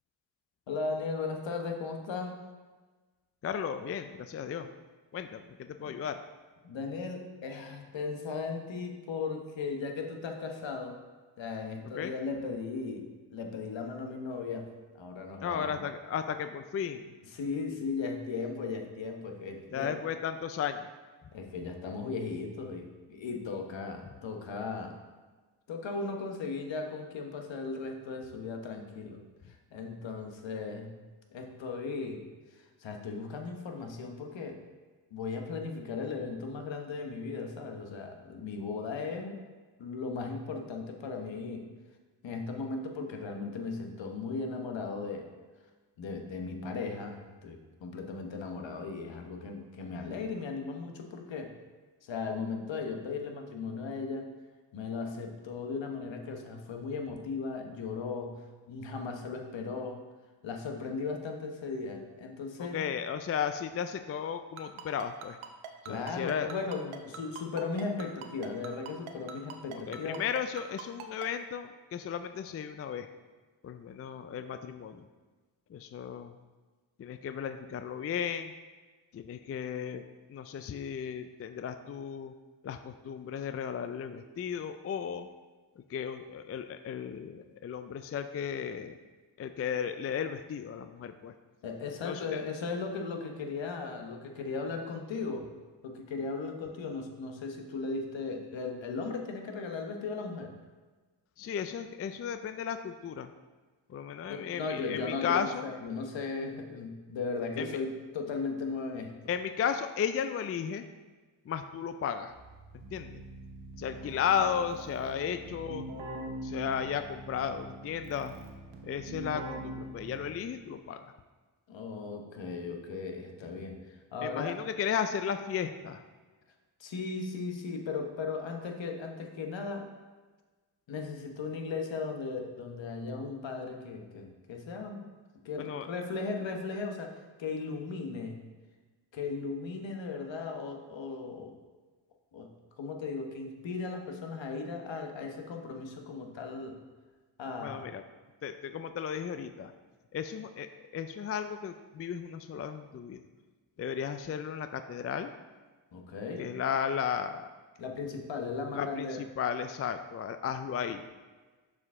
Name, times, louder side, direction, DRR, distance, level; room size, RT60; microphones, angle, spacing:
voice 1, 0.7-2.3 5.8-5.9 6.6-11.0 11.4-14.7 15.0-15.7 17.3-19.9 21.3-25.0 25.7-29.2 29.5-30.9 31.3-32.2 32.8-34.6 35.1-39.4 39.8-41.7 42.2-45.3 46.0-51.5 52.0-54.3 54.7-58.4 58.7-60.0 60.4-62.8 65.8-70.2 91.6-95.5 95.8-100.5 104.3-109.1 114.0-114.2 121.7-124.6 126.8-129.9 130.9-135.1 135.4-138.4 139.1-141.5 142.3-142.5 142.8-146.8 147.4-147.9 155.9-156.5 157.8-159.2, left 4 dB, 70° left, 4 dB, 1.1 m, -37 dB
voice 2, 3.4-4.7 5.1-6.2 11.9-12.1 15.4-17.0 19.7-20.9 62.6-65.4 65.9-66.5 69.9-73.1 73.6-75.1 75.7-76.4 77.0-78.5 79.1-80.0 80.3-82.3 82.6-85.3 85.9-89.0 89.4-91.3 92.0-92.4 101.4-103.3 103.9-105.7 107.6-107.8 109.3-110.8 111.5-112.3 112.7-113.2 113.8-115.8 116.4-118.3 118.8-121.1 123.4-123.7 124.2-126.0 135.6-135.9 147.6-148.0 148.4-149.7 150.1-153.2 153.8-155.3 156.4-157.5 158.7-161.0, left 8 dB, 35° left, 10 dB, 0.4 m, -34 dB
Ringtone, 64.6-71.3, right 7 dB, 85° right, 0.7 m, -42 dB
Keyboard (musical), 112.3-120.6, right 1 dB, 65° right, 1.2 m, -43 dB
6.6 x 4.9 x 3.6 m, 1.3 s
cardioid pair, 55°, 47 cm